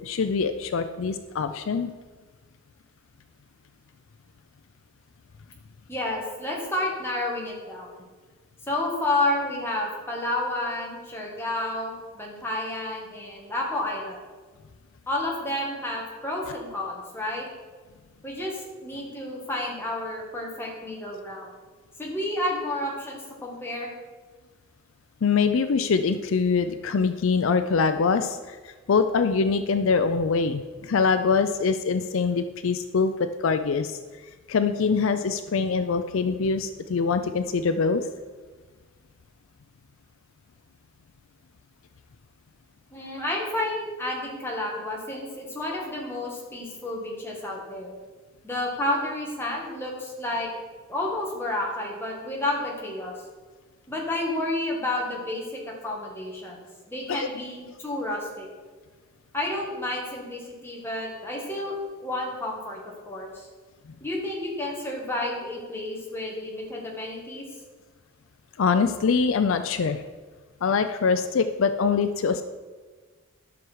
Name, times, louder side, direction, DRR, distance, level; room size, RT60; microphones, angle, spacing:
voice 1, 0.0-1.9 25.2-28.6 28.9-33.1 33.4-34.0 34.5-38.0 57.1-57.3 68.6-70.0 70.6-72.4, left 5 dB, 65° left, 9 dB, 0.4 m, -24 dB
voice 2, 5.9-7.9 8.7-14.2 15.1-17.5 18.2-21.5 22.0-23.9 42.9-47.9 48.4-50.5 50.9-53.1 53.9-56.6 56.9-58.5 59.3-61.8 62.0-62.8 63.1-63.5 64.0-67.4, left 1 dB, 10° left, -2 dB, 1.8 m, -30 dB
12.0 x 6.2 x 4.7 m, 1.4 s
head